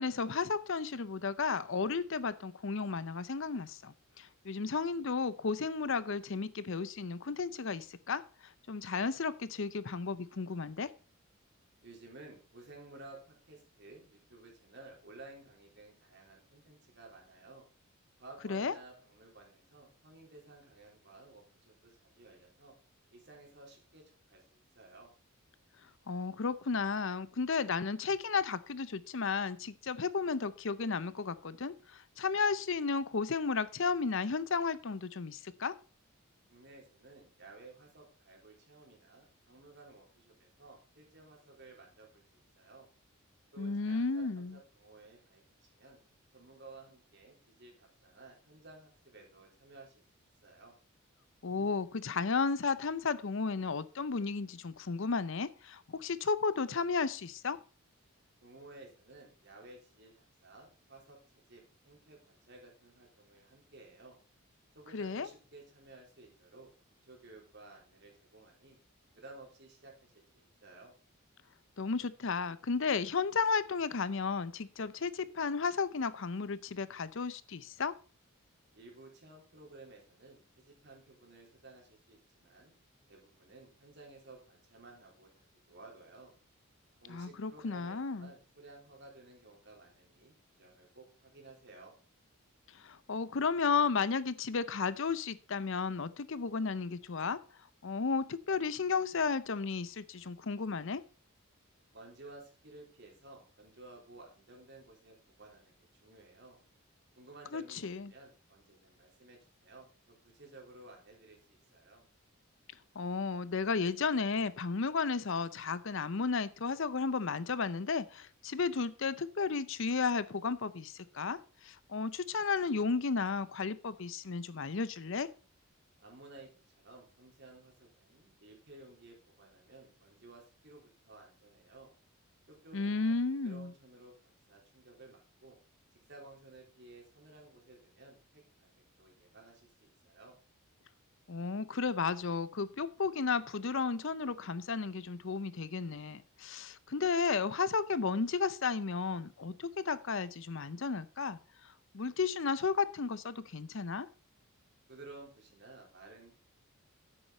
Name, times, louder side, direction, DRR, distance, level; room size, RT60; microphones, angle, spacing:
voice 1, 0.0-10.9 18.5-18.7 26.1-35.7 43.6-44.6 51.4-57.6 64.9-65.3 71.8-77.9 87.1-88.3 92.7-97.4 97.8-101.0 107.5-108.1 113.0-125.3 132.7-133.7 141.3-154.1, left 5 dB, 60° left, 16 dB, 0.6 m, -33 dB
voice 2, 11.8-17.7 18.2-22.7 23.1-25.1 36.5-42.9 43.5-46.0 46.3-50.8 58.4-64.2 64.7-66.7 67.0-68.8 69.1-71.0 78.7-82.7 83.1-86.3 87.0-92.0 101.9-106.6 107.2-112.0 126.0-131.9 132.5-135.6 135.9-138.7 139.0-140.4 154.9-156.3, right 2 dB, 55° right, 0 dB, 3.9 m, -55 dB
9.9 x 8.0 x 4.0 m, 0.36 s
head